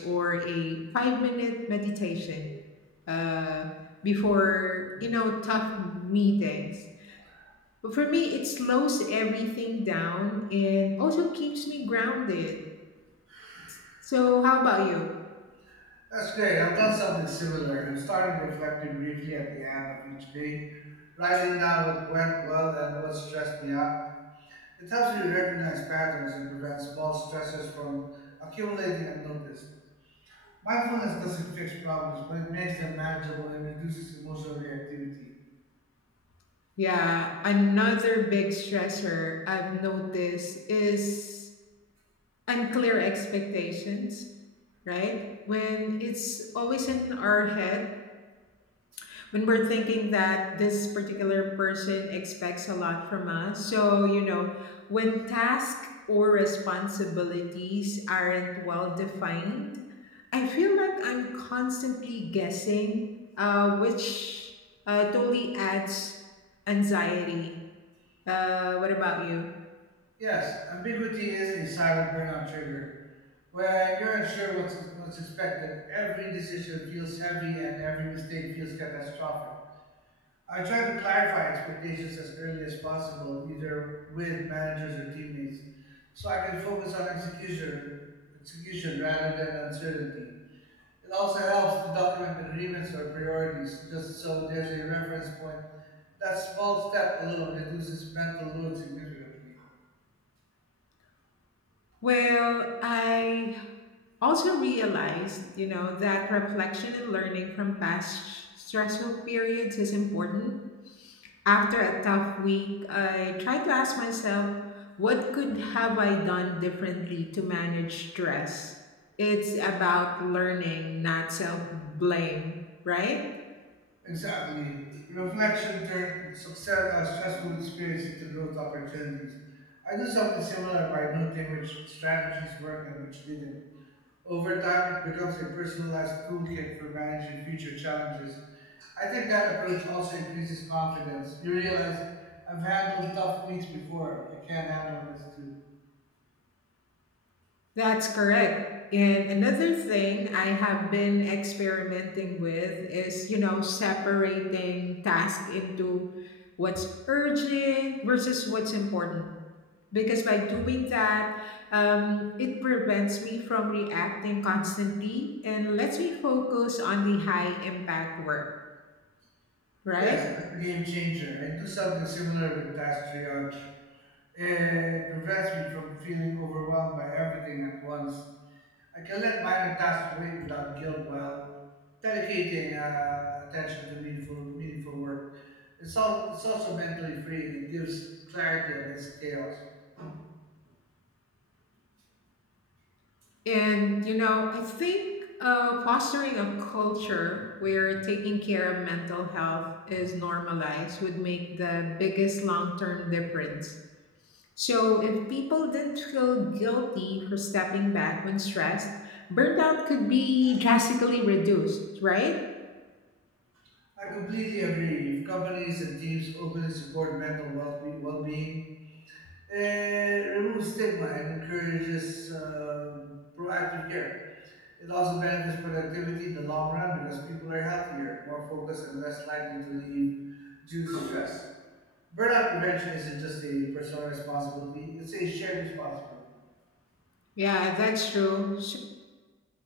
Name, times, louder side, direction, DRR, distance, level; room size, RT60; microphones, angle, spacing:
voice 1, 0.0-2.5 3.1-3.7 4.0-6.7 7.1-7.2 7.8-12.6 14.1-15.1 36.8-41.4 42.5-44.2 44.9-47.9 49.0-55.7 56.1-59.7 60.3-63.1 63.4-64.5 64.9-66.1 66.7-67.6 68.3-69.5 102.0-103.7 104.2-110.5 111.5-114.6 115.0-118.7 119.2-122.6 122.8-123.2 147.8-148.6 148.9-156.1 156.6-159.3 159.9-168.5 169.8-170.2 193.5-195.0 195.4-203.7 204.6-212.4 237.4-238.8, left 4 dB, 90° left, 5 dB, 0.4 m, -27 dB
voice 2, 13.3-14.1 15.7-20.9 21.2-24.0 24.5-29.6 30.3-35.3 70.2-72.9 73.5-79.4 80.5-85.6 85.9-87.9 88.4-90.3 91.0-95.6 96.2-99.6 105.4-105.5 124.0-129.3 129.8-133.6 134.2-142.0 142.5-145.5 170.0-173.7 174.3-178.2 178.9-181.5 182.0-185.4 185.8-188.0 188.3-189.6 190.0-190.2 210.4-210.5 214.0-218.6 218.9-224.1 224.4-231.4 232.1-236.2, right 1 dB, 75° right, -2 dB, 0.8 m, -32 dB
3.4 x 2.7 x 3.1 m, 1.3 s
head